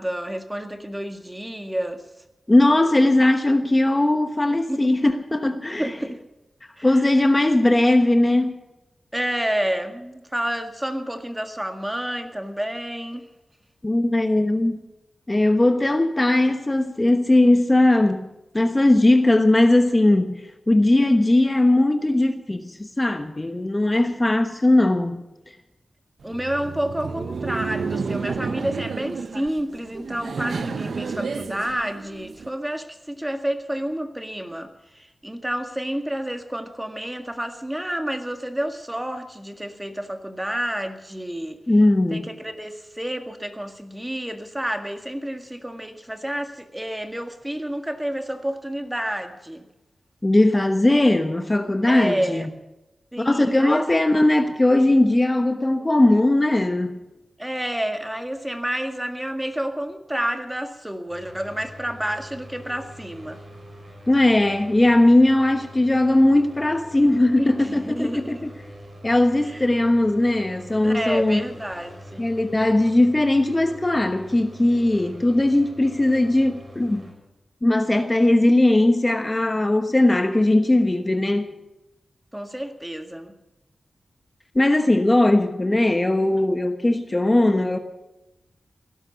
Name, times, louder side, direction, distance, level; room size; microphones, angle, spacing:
voice 1, 0.0-2.0 4.7-5.0 5.8-6.2 6.8-7.1 9.1-13.3 26.2-41.6 42.1-49.7 51.9-52.5 53.1-53.9 57.4-63.4 67.4-68.5 69.4-69.7 70.8-72.3 82.3-83.3, right 1 dB, 10° right, 1.8 m, -29 dB
voice 2, 2.5-5.9 6.8-8.5 13.8-14.8 15.3-18.3 18.5-25.2 41.7-42.3 50.2-52.5 53.2-57.0 64.1-68.5 69.0-71.4 72.2-77.1 77.6-81.5 84.5-87.8, left 1 dB, 25° left, 1.1 m, -19 dB
Laughter, 26.2-32.5, right 5 dB, 75° right, 0.8 m, -31 dB
Prop Plane, 61.1-77.1, equal, 45° right, 6.4 m, -44 dB
18.0 x 11.5 x 7.0 m
cardioid pair, 55°, 0 cm